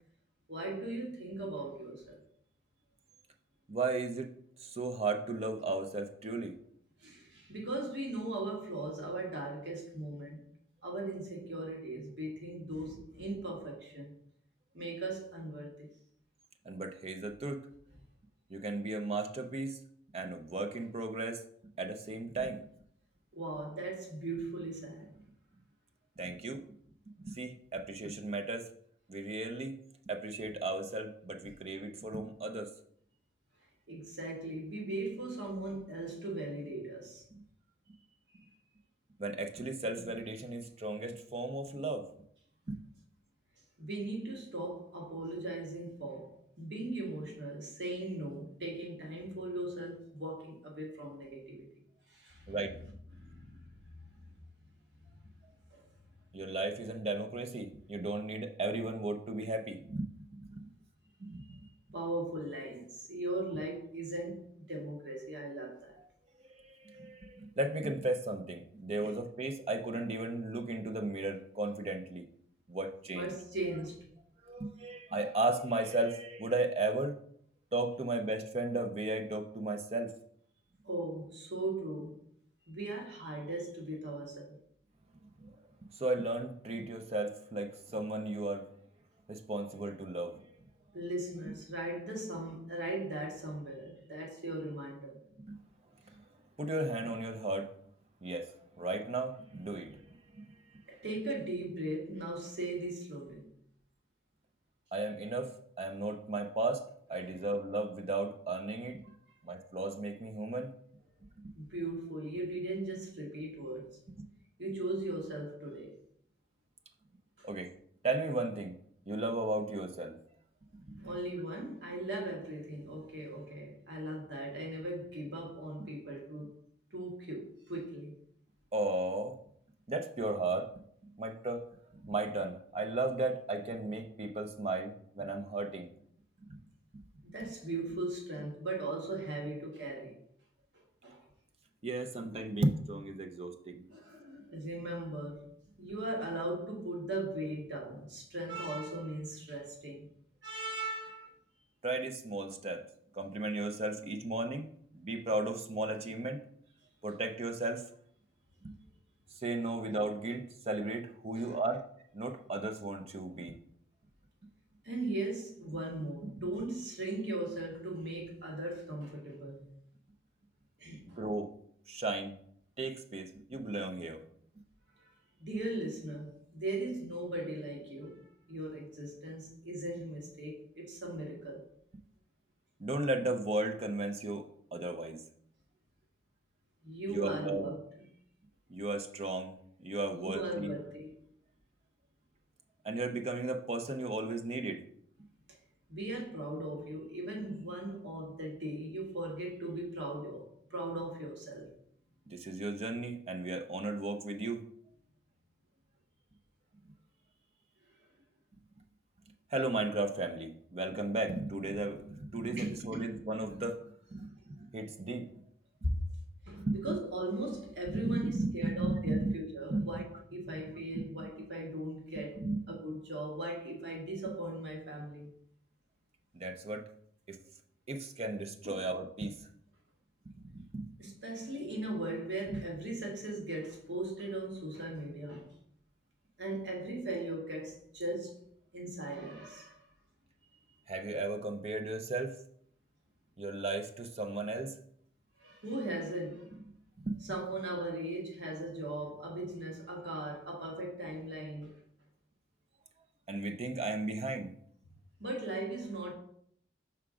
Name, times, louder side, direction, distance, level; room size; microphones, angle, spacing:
voice 1, 0.5-2.2 7.0-10.4 10.8-14.1 14.7-15.9 23.3-25.1 33.9-37.2 38.4-38.5 43.8-51.7 52.1-52.6 53.1-53.6 61.5-61.6 61.9-66.0 69.0-69.1 73.1-74.1 80.8-82.2 82.7-84.6 90.9-95.2 100.9-103.5 109.0-109.1 111.5-114.0 114.6-116.0 117.4-117.5 121.0-126.6 126.9-128.2 137.2-140.1 140.7-141.2 142.3-142.4 143.9-145.5 145.8-150.1 150.4-151.4 161.3-161.6 164.8-169.7 170.8-171.2 175.0-175.1 175.4-178.2 178.5-181.6 186.8-187.8 190.1-191.1 195.5-195.6 195.9-201.7 212.6-212.7 215.8-216.0 216.4-225.3 228.6-228.9 231.0-235.5 236.4-238.4 238.7-239.9 245.4-246.6 247.2-251.7 255.2-256.1, right 2 dB, 80° right, 1.4 m, -39 dB
voice 2, 3.7-4.3 4.6-6.5 16.6-17.7 18.5-19.8 20.1-21.4 21.8-22.6 26.2-26.6 27.3-28.6 29.1-29.8 30.1-32.7 37.3-37.4 39.2-42.1 42.7-42.8 52.5-52.8 56.3-60.7 61.2-61.7 66.5-72.3 72.7-73.3 74.4-77.1 77.7-80.1 85.4-85.5 85.9-88.7 89.3-90.4 95.5-95.6 96.1-96.2 96.6-97.7 98.2-98.5 98.8-100.4 104.9-109.1 109.4-110.7 111.4-111.5 114.1-114.3 117.4-117.7 118.0-118.7 119.1-120.2 120.7-121.0 128.7-129.4 129.9-130.7 131.2-131.6 131.9-135.9 136.5-136.6 137.4-137.5 141.8-143.8 151.8-152.9 153.1-154.7 154.9-156.4 157.0-157.8 158.6-158.7 159.4-161.8 162.1-163.5 166.2-166.4 171.2-171.5 171.9-172.3 172.8-174.2 182.8-185.2 187.1-187.7 188.7-189.5 189.8-190.7 192.8-194.8 202.3-204.6 206.8-206.9 209.5-215.3 215.8-215.9 216.5-217.0 217.9-219.3 219.7-220.0 220.9-221.0 222.4-222.6 226.3-226.9 227.3-227.4 227.9-229.5 230.3-230.9 232.5-232.6 240.9-242.4 243.4-244.7 247.0-247.3 253.3-254.5, right 2 dB, 35° right, 0.6 m, -35 dB
5.8 x 3.6 x 4.9 m
head